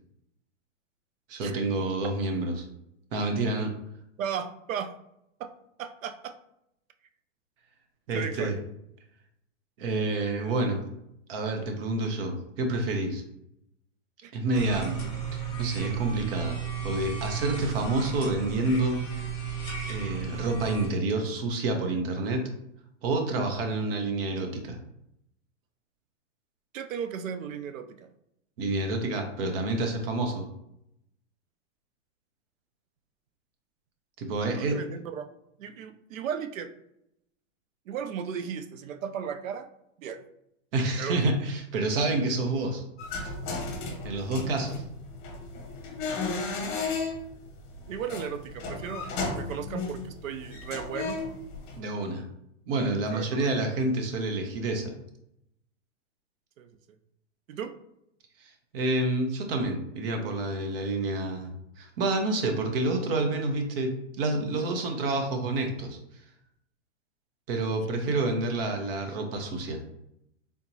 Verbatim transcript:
Yo tengo dos miembros. No, mentira, no. Ah, ah. ¿Cuál, cuál? Este, eh, bueno, a ver, te pregunto yo, ¿qué preferís? Es media, no sé, es complicada, porque hacerte famoso vendiendo eh, ropa interior sucia por internet o trabajar en una línea erótica. ¿Qué tengo que hacer en línea erótica? Línea erótica, pero también te haces famoso. Tipo, Yo eh, creo que eh, vendiendo ropa. I- i- Igual y que, igual como tú dijiste, si me tapan la cara, bien. Erótico. pero saben que sos vos, en los dos casos. Igual en la erótica, prefiero que me conozcan porque estoy re bueno. De una. Bueno, la Sí, mayoría de la gente suele elegir esa. sí, sí, sí. ¿Y tú? Eh, yo también iría por la de la línea. Va, no sé, porque lo otro al menos, viste, las- los dos son trabajos honestos, pero prefiero vender la, la ropa sucia.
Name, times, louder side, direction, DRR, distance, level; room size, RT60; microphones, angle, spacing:
voice 1, 1.3-2.6 3.1-3.7 8.1-8.5 9.8-10.9 11.3-13.2 14.3-15.0 15.3-16.6 16.8-19.2 19.9-22.5 23.0-24.8 28.6-30.5 34.2-34.8 40.7-42.8 44.0-44.8 51.8-52.2 52.7-54.9 58.4-66.0 67.5-69.8, right 2 dB, 45° right, 4 dB, 0.8 m, -28 dB
voice 2, 4.2-4.9 5.4-5.5 5.8-6.3 8.1-8.6 14.2-14.3 26.7-28.1 34.4-35.3 35.6-36.7 37.9-39.7 40.0-40.2 41.0-41.2 47.9-51.2 53.1-53.5 56.6-56.7 57.5-57.7 68.1-68.2, right 8 dB, 85° right, 9 dB, 0.5 m, -35 dB
sound 1, 14.5-20.9, right 7 dB, 15° left, 1.4 m, -33 dB
sound 2, 43.0-51.8, left 3 dB, 40° left, 0.9 m, -34 dB
3.6 x 2.8 x 2.7 m, 0.78 s
hypercardioid pair, 140°, 39 cm